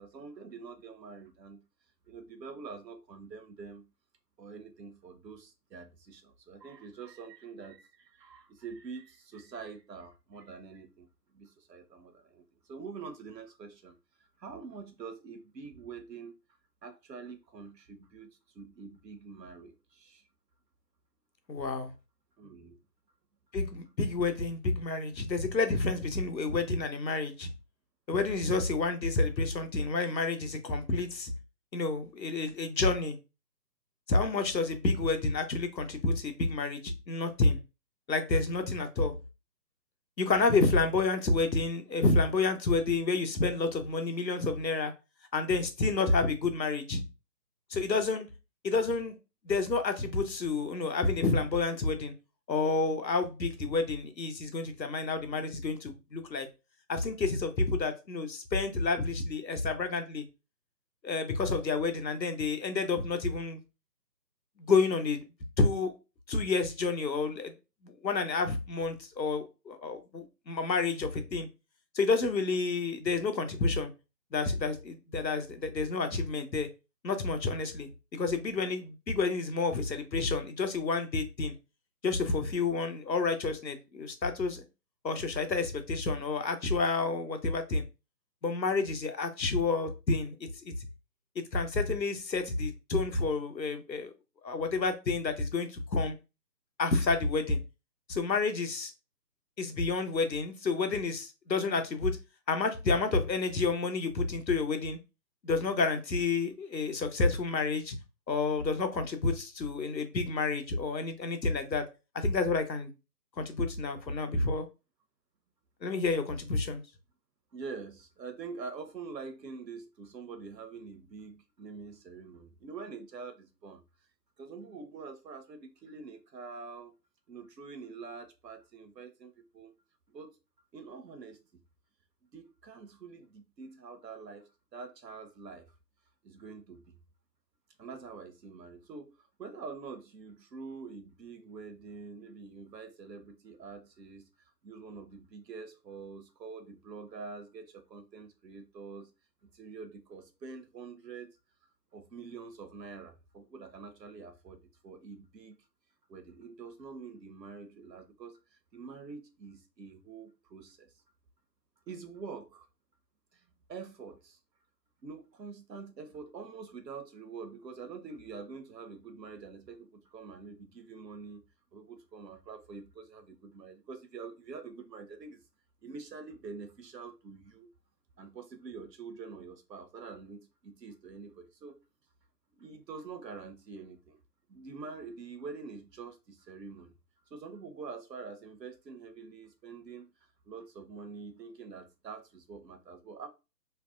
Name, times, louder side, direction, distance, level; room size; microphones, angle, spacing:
voice 1, 0.0-1.6 2.1-3.9 4.4-11.1 11.3-16.3 16.8-20.3 22.4-22.8 117.5-123.8 124.4-126.9 127.3-129.8 130.1-130.4 130.7-131.4 132.3-135.7 136.2-136.9 137.8-144.3 144.6-149.1 149.5-151.4 151.9-154.6 154.8-155.6 156.1-160.9 161.9-162.7 163.3-164.4 165.0-171.5 171.7-175.4 175.8-177.7 178.2-181.8 182.6-184.2 184.5-186.9 187.3-190.1 190.5-193.3, right 5 dB, 75° right, 0.7 m, -46 dB
voice 2, 21.5-21.9 23.5-27.5 28.1-31.3 31.7-33.2 34.1-37.6 38.1-39.2 40.2-44.9 45.3-47.0 47.7-48.3 48.6-49.2 49.4-52.1 52.5-56.5 56.9-60.2 61.0-63.6 64.6-65.2 65.6-65.9 66.3-67.5 67.8-71.5 71.9-73.9 74.3-76.7 77.0-81.5 82.0-84.6 85.0-87.8 88.4-90.5 91.5-94.1 94.4-96.1 96.8-97.6 98.1-98.9 99.6-102.2 102.5-105.0 105.4-108.0 108.3-111.8 112.1-112.9 113.4-114.7 115.8-116.8, left 3 dB, 85° left, 0.8 m, -29 dB
2.6 x 2.0 x 2.3 m
figure-of-eight pair, 150°, 50 cm